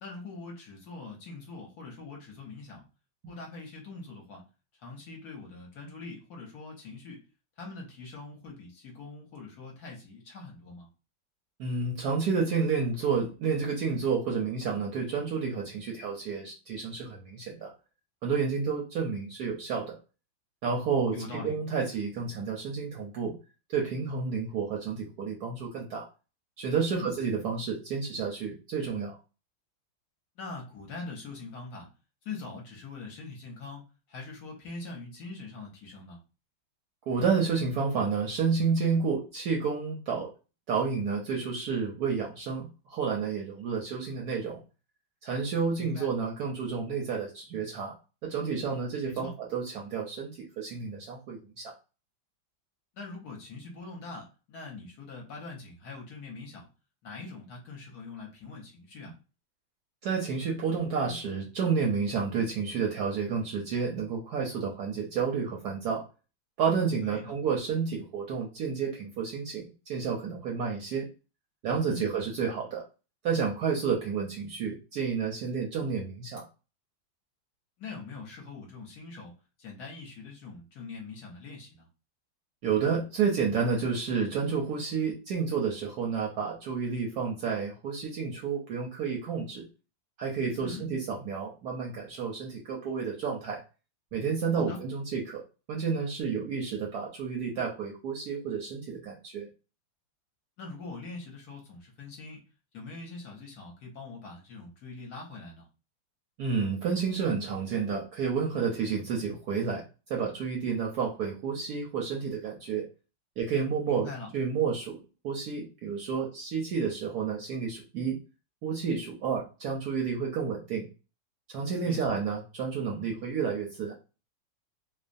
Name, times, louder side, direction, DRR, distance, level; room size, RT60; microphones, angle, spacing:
voice 1, 0.0-2.9 3.2-4.4 4.8-7.2 7.6-10.9 21.1-21.6 26.9-27.1 30.4-31.9 32.2-36.2 45.8-46.1 49.1-49.3 52.9-56.7 57.0-59.1 67.0-67.3 71.9-72.1 77.8-79.3 79.6-81.9 90.6-90.9 94.5-94.8 100.6-102.4 102.7-105.7 113.9-114.3 121.8-122.2, left 3 dB, 65° left, -1 dB, 1.1 m, -43 dB
voice 2, 11.6-17.7 18.2-20.0 20.6-23.3 23.7-26.1 26.6-29.2 37.1-40.3 40.7-44.6 45.2-47.9 48.2-51.7 60.0-66.0 66.6-71.1 71.6-72.8 73.2-76.4 82.6-89.7 90.2-93.6 94.1-95.4 95.7-99.5 106.4-109.8 110.1-112.8 113.4-114.1 114.3-115.0 115.2-118.2 118.6-120.9 121.5-123.9, right 5 dB, 70° right, -1 dB, 0.9 m, -30 dB
3.1 x 2.0 x 2.5 m, 0.32 s
omnidirectional pair, 2.1 m